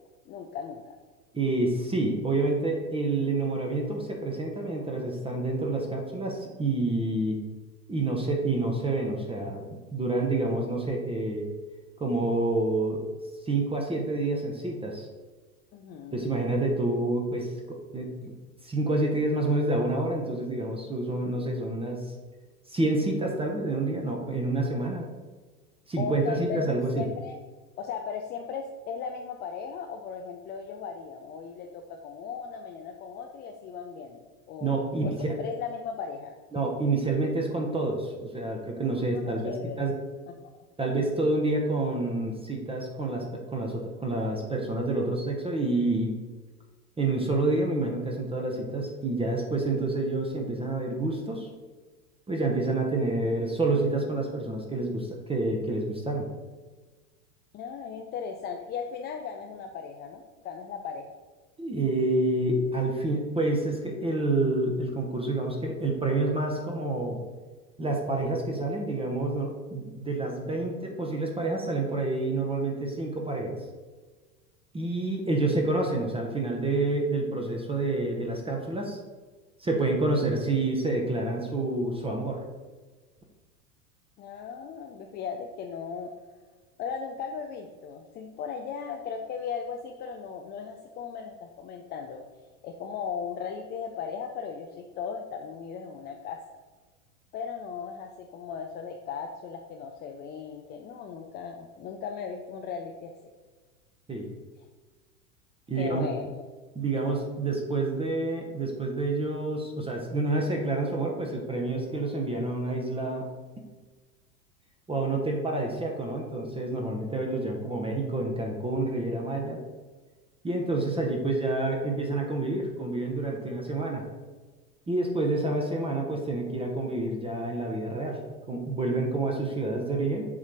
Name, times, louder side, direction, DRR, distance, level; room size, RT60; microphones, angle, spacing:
voice 1, 0.3-1.0 15.7-16.3 26.0-27.4 27.8-35.1 35.4-36.4 39.1-39.8 57.5-61.1 84.2-86.1 86.8-92.2 92.6-96.4 97.3-103.2 105.7-106.4, left 6 dB, 25° left, 3 dB, 0.3 m, -37 dB
voice 2, 1.3-7.4 7.9-11.5 12.0-13.0 13.4-15.1 16.1-18.3 18.6-22.1 22.7-25.1 25.9-27.0 34.6-35.4 36.5-39.9 40.8-46.2 47.0-51.5 52.3-56.3 61.6-67.2 67.8-73.6 74.7-79.0 79.6-82.4 104.1-104.3 105.7-106.1 106.7-113.2 114.9-119.6 120.4-124.0 124.9-128.2 128.5-130.3, right 2 dB, 10° right, 1 dB, 0.9 m, -28 dB
7.4 x 3.2 x 5.2 m, 1.3 s
hypercardioid pair, 100°, 45 cm